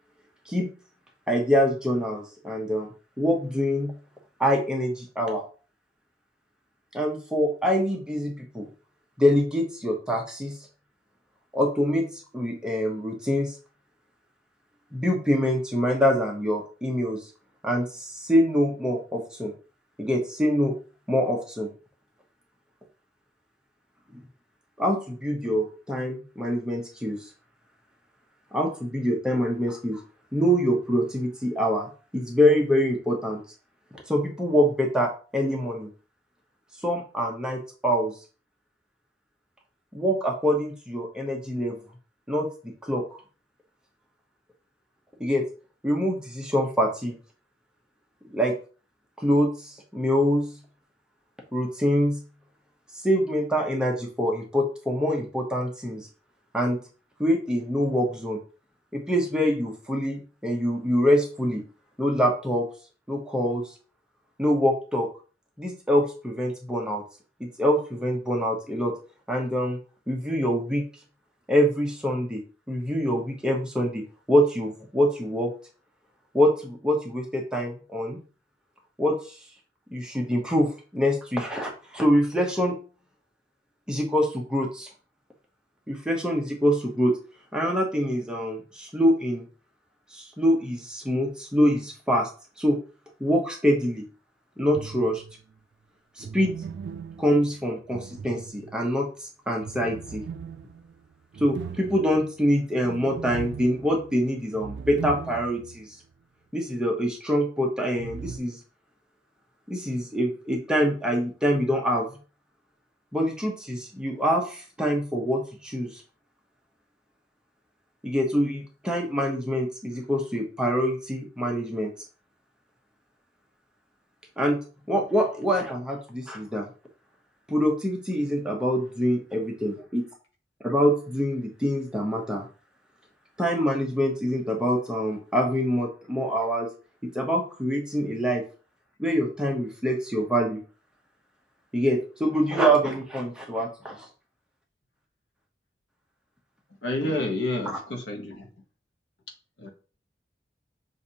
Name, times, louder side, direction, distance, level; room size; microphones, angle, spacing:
voice 1, 1.3-2.9 3.2-3.9 4.4-5.4 6.9-8.7 9.2-10.6 11.5-12.0 12.3-13.5 14.9-17.3 17.6-19.5 20.0-20.7 21.1-21.7 24.1-24.2 24.8-27.3 28.5-30.0 30.3-33.4 34.1-35.9 36.8-38.1 39.9-41.8 42.3-43.2 45.2-45.4 45.8-47.2 48.3-48.5 49.2-50.6 51.5-52.2 53.0-56.1 56.5-56.8 57.2-58.4 58.9-61.6 62.0-62.7 63.1-63.7 64.4-65.1 65.6-67.0 67.4-68.9 69.3-69.8 70.1-70.8 71.5-72.4 72.7-74.0 74.3-75.5 76.3-78.2 79.0-79.4 79.9-82.8 83.9-84.9 85.9-87.1 87.5-89.5 90.1-92.3 92.6-92.8 93.2-94.0 94.6-95.2 96.2-96.5 97.2-100.2 101.4-105.9 106.5-108.6 109.7-112.1 113.1-116.0 118.0-121.9 124.4-124.6 124.9-126.7 127.5-130.1 130.6-132.5 133.4-136.7 137.0-138.4 139.0-140.6 141.7-144.1, equal, 5° right, 0.7 m, -25 dB
sound 1, 94.7-95.4 96.2-99.0 99.6-105.8 106.1-106.2 108.0-108.4, right 6 dB, 75° right, 0.3 m, -39 dB
voice 2, 146.8-148.5 149.6-149.7, left 1 dB, 90° left, 1.0 m, -29 dB
6.3 x 2.6 x 2.8 m
head